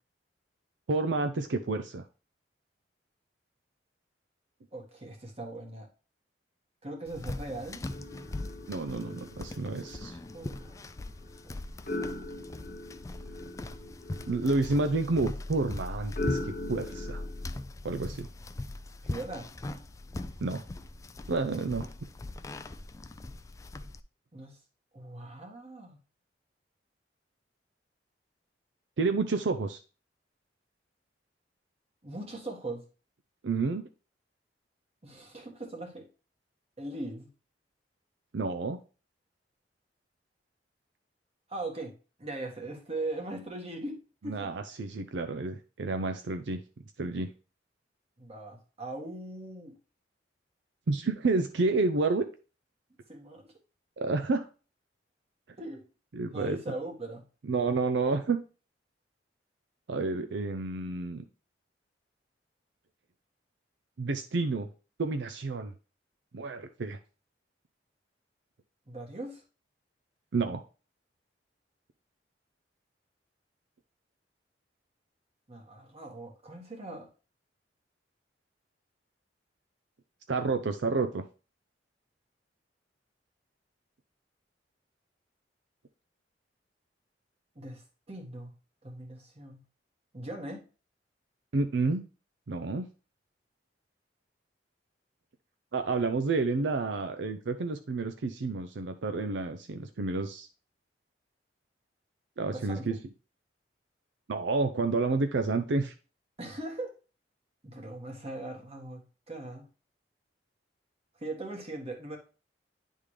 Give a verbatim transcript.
Forma antes que fuerza. Ok, esta está buena. Creo que esa es real. No, no, no, no, así no es. Lo hice más bien como forma antes que fuerza. O algo así. ¿Qué era? No. Bueno, no. No es... ¡Wow! Tiene muchos ojos. ¿Muchos ojos? Mm. ¿Qué personaje? Elise. No. Ah, ok. Ya, ya sé. Este, Maestro G. Ah, sí, sí, claro. Era Maestro G. Maestro G. Va. Au. ¿Es que Warwick? Sí, macho. No dice Au, pero... No, no, no. A ver, eh... destino, dominación, muerte. ¿Darius? No. Nada raro. ¿Cuál será? Está roto, está roto. Destino, dominación. ¿Jon, eh? Mm -mm, no. Ah, hablamos de él en la, eh, creo que en los primeros que hicimos, en la tarde, en la, sí, en las primeras grabaciones que hicimos. No, cuando hablamos de Casante. Bro, me has agarrado acá. Ya tengo el siguiente.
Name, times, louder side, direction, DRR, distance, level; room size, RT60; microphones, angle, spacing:
voice 1, 0.9-2.0 8.7-10.2 14.3-17.2 17.8-18.3 20.4-20.6 21.3-21.9 29.0-29.8 33.4-33.9 38.3-38.8 44.3-46.6 47.0-47.3 50.9-52.3 54.0-54.5 56.1-56.6 57.4-58.4 59.9-61.2 64.0-64.7 65.0-65.7 66.3-67.0 70.3-70.6 80.3-81.2 91.5-92.0 92.5-92.9 95.7-100.5 102.4-103.0 104.3-105.9, right 3 dB, 80° right, 7 dB, 0.5 m, -30 dB
voice 2, 4.7-5.9 6.8-7.8 10.3-10.9 11.4-11.6 19.0-19.5 24.3-24.6 24.9-26.0 32.0-32.8 35.0-36.1 36.8-37.3 41.5-44.0 44.2-44.5 48.2-49.7 53.1-53.5 55.6-55.8 56.3-57.2 68.9-69.4 75.5-77.1 87.5-88.5 88.8-89.6 90.1-90.6 102.5-103.0 106.4-106.9 107.6-109.6 111.2-112.2, right 2 dB, 35° right, 1 dB, 1.7 m, -40 dB
sound 1, 7.1-24.0, left 2 dB, 20° left, 0.3 m, -40 dB
sound 2, 7.9-17.4, left 2 dB, 50° left, 1.1 m, -41 dB
10.0 x 3.6 x 3.2 m, 0.35 s
head